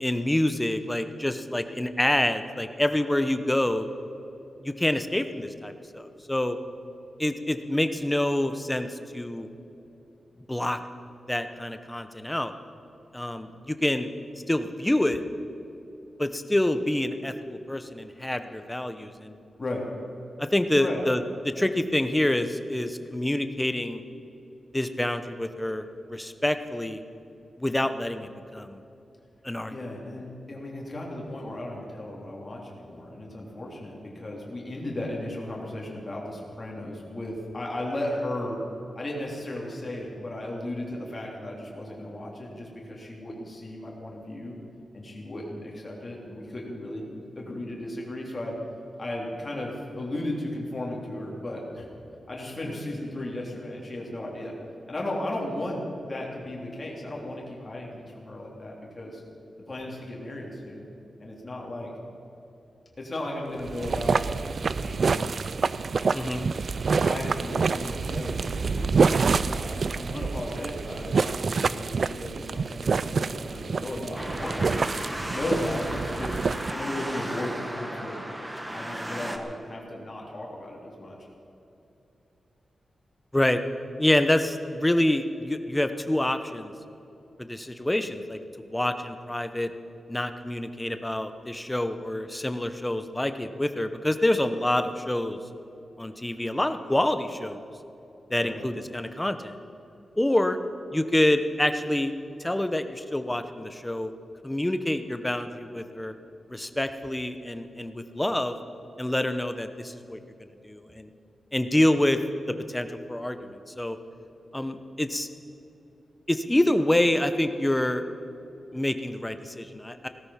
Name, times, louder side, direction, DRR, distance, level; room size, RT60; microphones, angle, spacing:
voice 1, 0.0-3.9 4.6-6.6 7.2-9.5 10.5-10.8 11.3-12.5 13.1-14.1 14.5-15.2 16.2-19.3 20.4-24.0 24.7-27.0 27.6-28.8 29.4-29.7 66.1-66.4 83.3-83.6 84.0-86.7 87.4-88.4 88.7-89.7 90.1-95.4 96.0-97.6 98.3-99.5 100.2-100.6 100.9-102.1 102.4-104.1 104.4-106.1 106.5-108.6 109.0-110.2 110.6-111.1 111.5-112.2 112.5-114.0 114.5-115.3 116.3-118.0 118.7-120.1, left 1 dB, 10° left, 9 dB, 0.8 m, -27 dB
voice 2, 29.7-38.6 38.9-44.6 44.9-48.5 49.0-51.9 52.3-54.5 54.9-59.2 59.7-60.9 61.2-61.9 63.0-64.2 64.8-65.3 65.9-66.4 67.0-74.8 75.3-78.2 78.7-81.1 98.4-98.6, left 1 dB, 25° left, -3 dB, 3.1 m, -35 dB
sound 1, 63.6-76.7, right 5 dB, 45° right, 0.3 m, -27 dB
sound 2, 74.1-79.4, right 1 dB, 10° right, 1.1 m, -35 dB
17.5 x 13.0 x 5.7 m, 3.0 s
wide cardioid pair, 155°, 0 cm